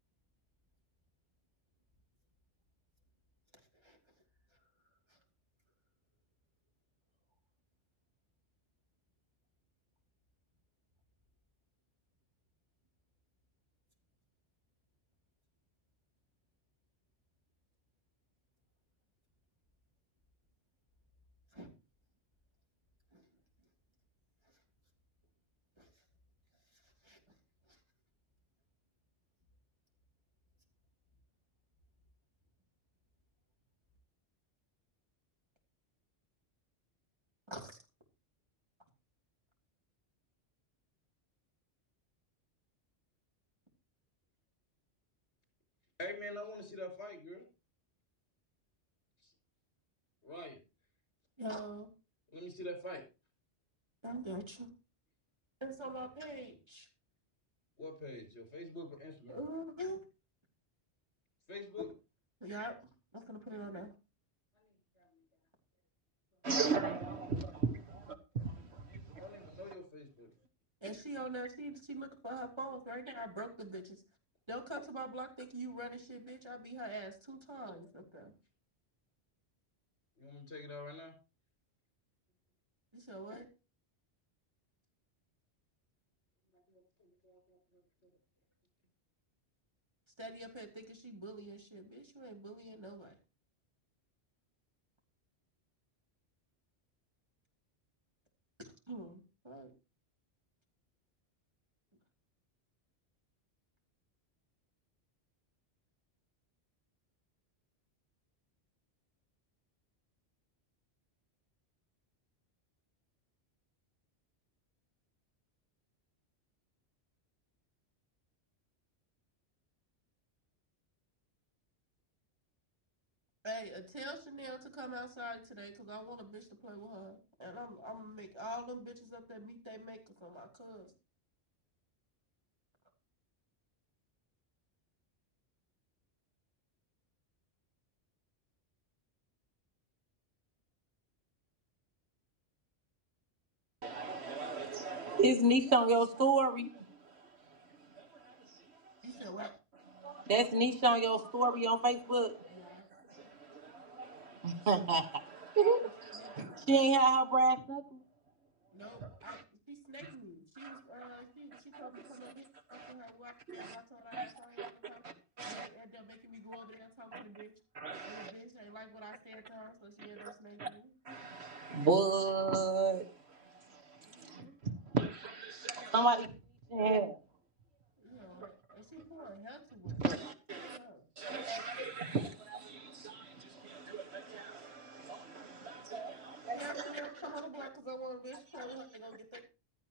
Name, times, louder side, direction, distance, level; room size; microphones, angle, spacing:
voice 1, 37.5-37.8 51.4-51.9 54.0-54.7 55.6-56.9 59.3-60.0 62.4-62.7 63.1-63.9 70.8-74.0 74.5-78.3 82.9-83.5 90.2-93.1 98.6-99.7 123.4-130.9 149.0-149.5 152.5-152.9 155.8-156.7 158.7-159.4 159.7-165.0 165.4-167.5 168.0-170.9 174.0-174.4 178.0-180.2 180.6-181.0 186.5-189.4, right 1 dB, 25° right, 2.8 m, -46 dB
voice 2, 46.0-47.4 49.2-49.3 50.2-50.6 52.3-53.0 57.8-59.4 61.5-61.9 64.5-65.2 67.5-67.6 69.2-70.3 80.2-81.1 86.7-87.6, left 1 dB, 80° left, 6.1 m, -46 dB
voice 3, 66.4-69.2 143.8-147.0 148.0-148.6 150.0-152.8 153.1-158.0 159.0-159.1 160.6-160.8 161.5-162.3 162.7-162.9 163.5-163.8 164.1-164.7 165.0-165.7 167.1-167.2 167.8-168.3 170.2-170.3 170.6-170.7 171.1-173.4 173.7-176.3 176.7-177.2 178.4-178.5 179.8-180.8 181.2-187.0, right 3 dB, 70° right, 1.7 m, -33 dB
15.5 x 13.0 x 3.0 m
omnidirectional pair, 1.1 m